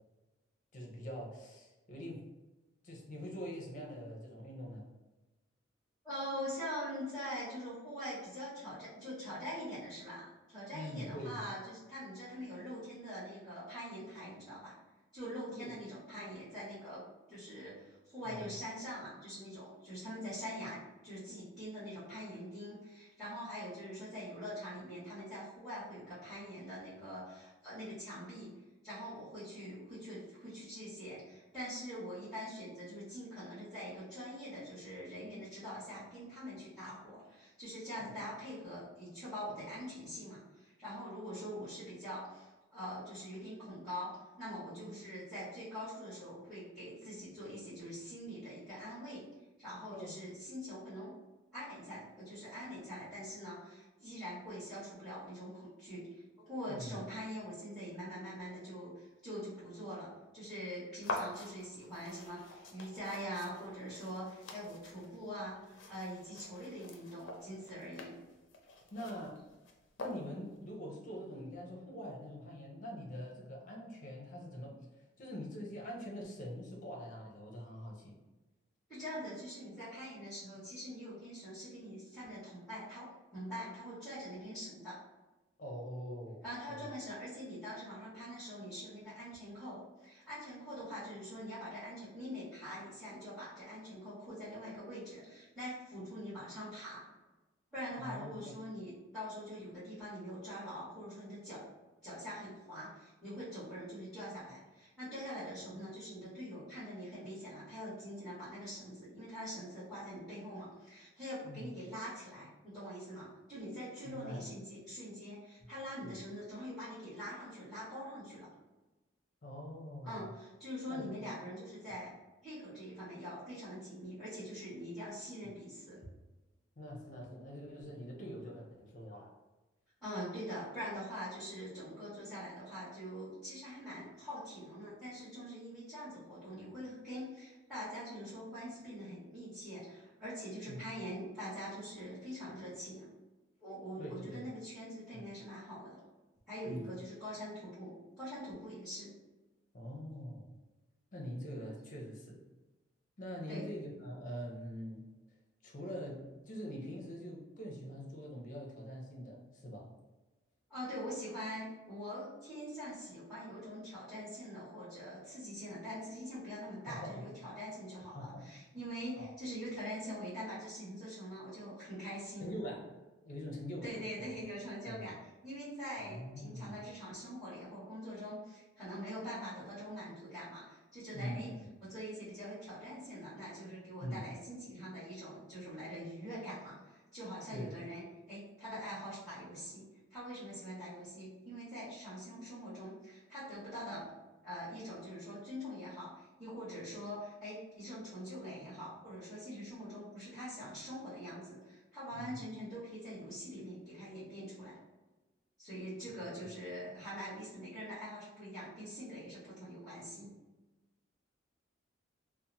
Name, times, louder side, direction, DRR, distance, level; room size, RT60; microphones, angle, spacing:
voice 1, 0.7-2.2 2.8-4.9 10.7-11.4 15.5-15.7 18.2-18.5 38.0-38.1 44.8-44.9 49.9-50.2 56.7-56.9 68.9-69.4 70.0-74.8 75.2-78.1 85.6-86.8 98.0-98.5 111.4-111.7 114.0-114.5 115.6-115.7 116.0-116.2 119.4-120.3 120.9-121.2 126.8-129.3 140.7-140.8 144.0-144.4 145.1-145.2 146.6-146.9 149.7-150.6 151.1-152.4 153.2-155.0 155.6-159.9 166.9-167.2 168.1-168.5 169.2-169.3 172.4-172.9 173.2-173.9 174.2-174.3 174.8-175.1 176.0-176.9 181.1-181.7 184.0-184.3 187.5-187.7 202.1-202.4, equal, 45° left, -1 dB, 0.7 m, -44 dB
voice 2, 6.0-14.7 15.1-17.0 17.3-28.5 28.8-49.2 49.6-51.1 51.5-68.2 78.9-85.0 86.4-97.0 97.7-101.6 102.0-118.5 120.0-122.1 122.4-126.0 130.0-143.1 143.6-146.0 146.5-149.1 153.5-153.7 160.7-172.5 173.8-175.2 175.4-181.5 181.8-194.1 194.4-204.8 205.6-210.3, equal, ahead, -15 dB, 1.4 m, -44 dB
sound 1, 61.0-70.6, left 2 dB, 80° left, 0.4 m, -46 dB
3.0 x 2.1 x 2.6 m, 1.1 s
head